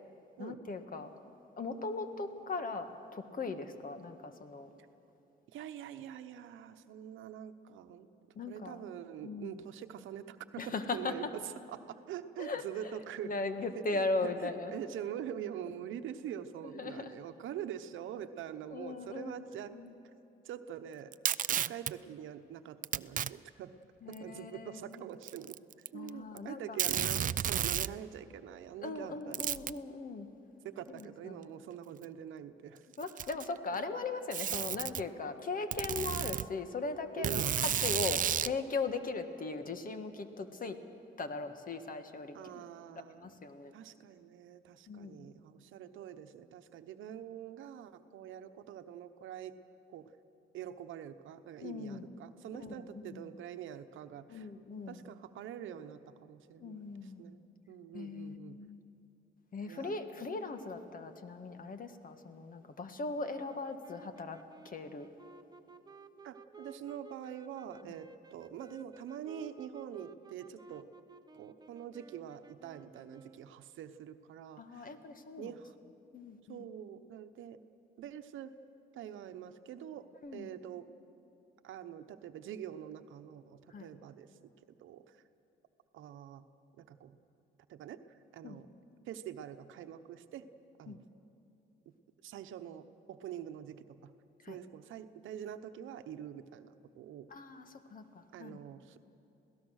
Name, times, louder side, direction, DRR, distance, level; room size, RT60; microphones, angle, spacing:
voice 1, 0.4-1.1 1.6-4.7 8.3-8.8 9.2-9.5 10.6-11.1 12.4-12.6 13.2-14.7 16.6-17.1 18.7-19.3 19.7-19.9 24.0-25.0 25.9-26.8 27.1-27.4 28.8-30.3 30.9-31.4 33.0-40.8 41.2-42.6 43.1-43.7 44.9-45.3 51.6-52.1 52.5-53.3 54.3-55.0 56.6-57.2 57.9-58.8 59.5-64.4 64.6-65.1 74.6-75.5 76.1-76.6 80.2-80.5 83.7-83.9 88.4-88.6 90.9-91.0 94.4-94.6 97.3-98.6, left 3 dB, 45° left, 8 dB, 1.6 m, -39 dB
voice 2, 5.5-8.1 8.5-10.4 10.6-13.3 13.7-19.7 20.4-21.1 21.5-23.7 24.1-25.6 25.9-29.4 30.6-32.9 37.2-37.5 42.3-43.3 43.7-49.6 49.9-50.1 50.5-54.5 54.9-58.6 59.7-59.9 66.2-70.9 71.3-74.9 75.4-75.7 76.5-77.6 78.0-78.5 78.9-80.1 80.3-80.9 81.6-84.5 84.8-85.2 85.9-86.4 86.8-87.2 87.7-88.0 88.3-88.7 89.1-90.5 90.8-91.0 91.9-92.0 92.2-94.1 94.5-97.3 98.3-99.0, right 10 dB, 80° right, 9 dB, 0.9 m, -45 dB
Packing tape duct tape, 21.1-21.9 22.8-23.3 24.1-24.2 25.2-26.1 26.4-26.5 26.8-28.0 29.3-29.8 31.0-31.1 32.0-32.1 32.9-33.6 34.3-35.0 35.7-36.5 37.2-38.6, right 9 dB, 45° right, 0.4 m, -32 dB
Sax Alto - C minor, 63.1-73.6, right 3 dB, 20° right, 1.0 m, -56 dB
27.0 x 17.5 x 6.4 m, 2.8 s
cardioid pair, 90°, 20 cm